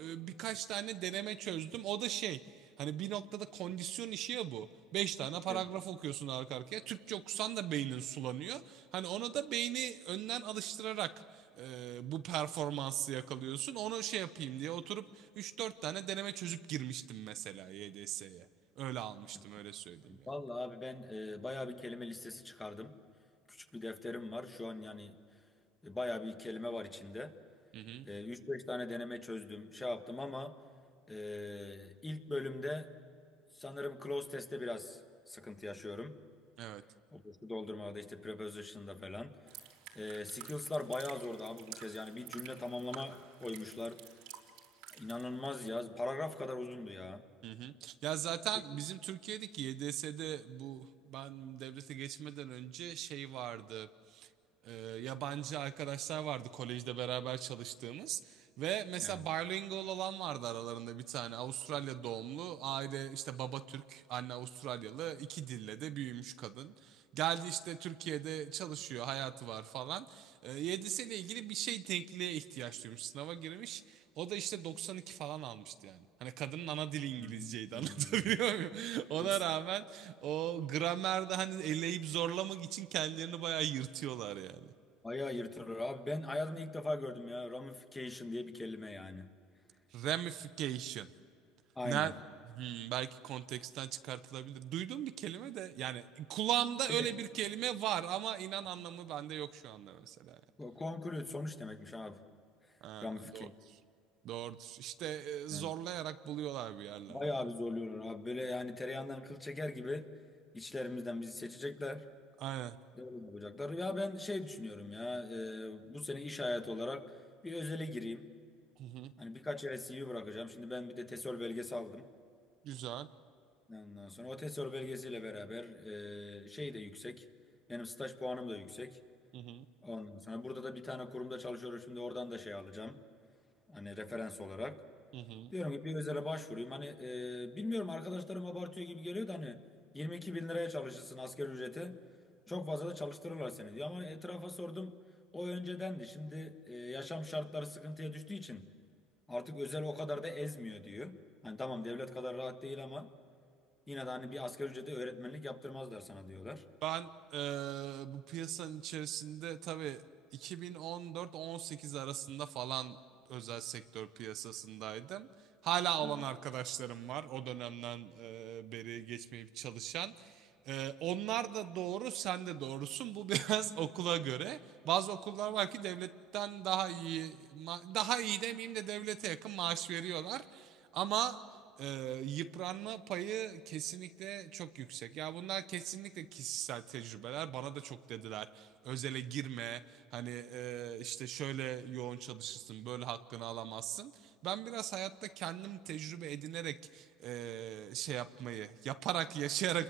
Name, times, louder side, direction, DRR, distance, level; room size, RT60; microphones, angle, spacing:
voice 1, 0.0-4.7 4.9-18.5 18.8-20.3 27.7-28.1 36.6-36.8 47.4-54.3 54.6-84.6 89.9-91.1 91.8-92.1 92.5-100.4 102.8-103.8 104.2-107.3 112.4-112.8 118.8-119.1 122.6-123.1 129.3-129.6 135.1-135.5 156.8-160.0 160.3-163.0 163.3-165.3 165.6-174.6 174.8-181.4 181.8-199.8, right 11 dB, 55° right, 11 dB, 0.9 m, -38 dB
voice 2, 20.0-23.0 23.5-25.1 25.8-27.4 28.0-30.6 31.1-33.0 33.5-35.0 35.3-36.2 37.1-39.4 39.9-44.0 44.9-47.3 59.0-59.2 77.2-78.3 79.1-79.4 85.0-89.3 91.7-92.1 96.9-97.1 100.6-102.2 103.0-103.5 105.5-105.7 107.1-110.1 110.5-112.1 113.0-117.1 117.4-118.3 119.2-122.1 123.7-127.2 127.7-129.0 129.8-133.0 133.7-134.8 135.5-139.6 139.9-142.0 142.5-145.0 145.3-148.7 149.3-151.2 151.4-153.1 153.9-156.6 166.0-166.2, left 2 dB, 10° left, 8 dB, 1.5 m, -41 dB
sound 1, 39.5-45.8 46.1-46.4, right 11 dB, 85° right, 3.6 m, -52 dB
29.0 x 22.0 x 7.8 m, 2.3 s
cardioid pair, 135°, 0 cm